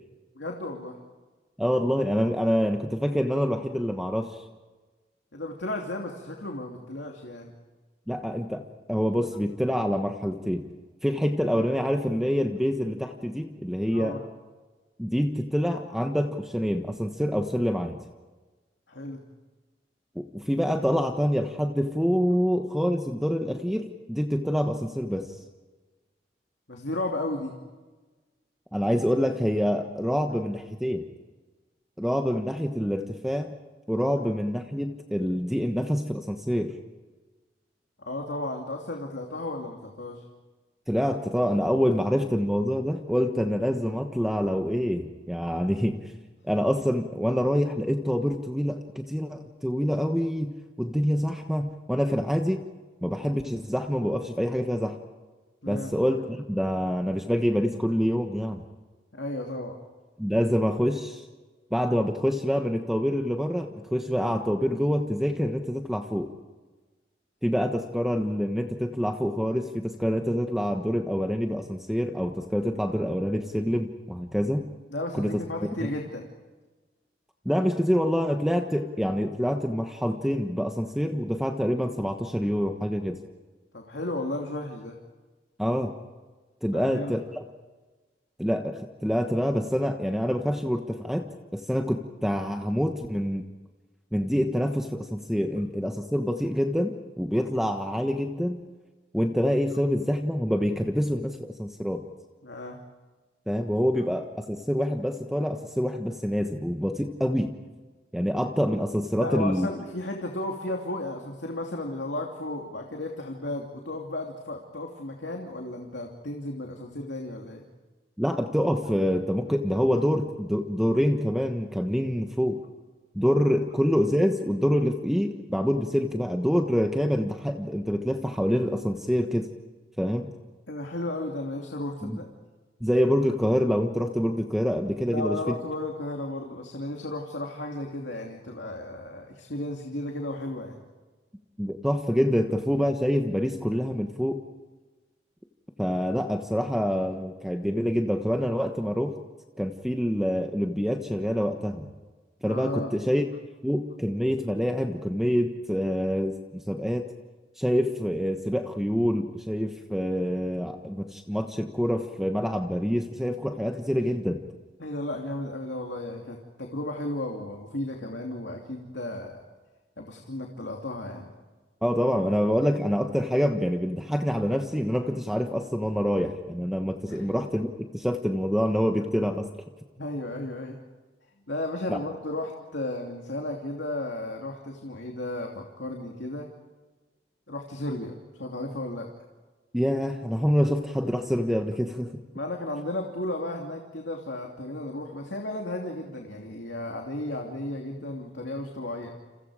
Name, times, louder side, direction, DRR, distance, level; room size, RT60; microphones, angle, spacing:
voice 1, 0.4-1.0 5.3-7.5 13.9-14.2 18.9-19.2 26.7-27.6 38.0-40.2 55.6-55.9 59.1-59.8 74.9-76.3 83.7-85.0 86.7-87.2 102.4-102.8 109.2-117.6 130.7-132.3 135.1-140.8 152.4-153.0 164.8-169.4 170.0-171.3 177.1-177.2 180.0-180.8 181.5-186.5 187.5-189.1 192.3-199.1, left 1 dB, 85° left, 1 dB, 2.8 m, -34 dB
voice 2, 1.6-4.4 8.1-10.7 11.0-14.2 15.0-18.0 20.1-25.3 28.7-31.1 32.0-33.5 33.9-36.7 40.9-46.0 46.4-52.6 53.0-55.0 55.7-58.6 60.2-61.3 61.7-66.3 67.4-74.6 75.1-75.4 75.8-75.9 77.4-83.2 85.6-85.9 86.6-87.2 88.4-91.3 91.5-93.4 94.1-98.6 99.1-102.0 103.5-107.5 108.1-109.7 118.2-122.6 123.1-129.5 130.0-130.3 132.0-132.2 132.8-135.6 141.6-144.4 145.8-149.1 149.6-151.9 152.4-153.2 153.6-157.1 157.6-164.4 171.8-179.5 181.9-182.0 189.7-192.1, equal, ahead, 4 dB, 1.3 m, -26 dB
29.5 x 28.5 x 5.0 m, 1.3 s
head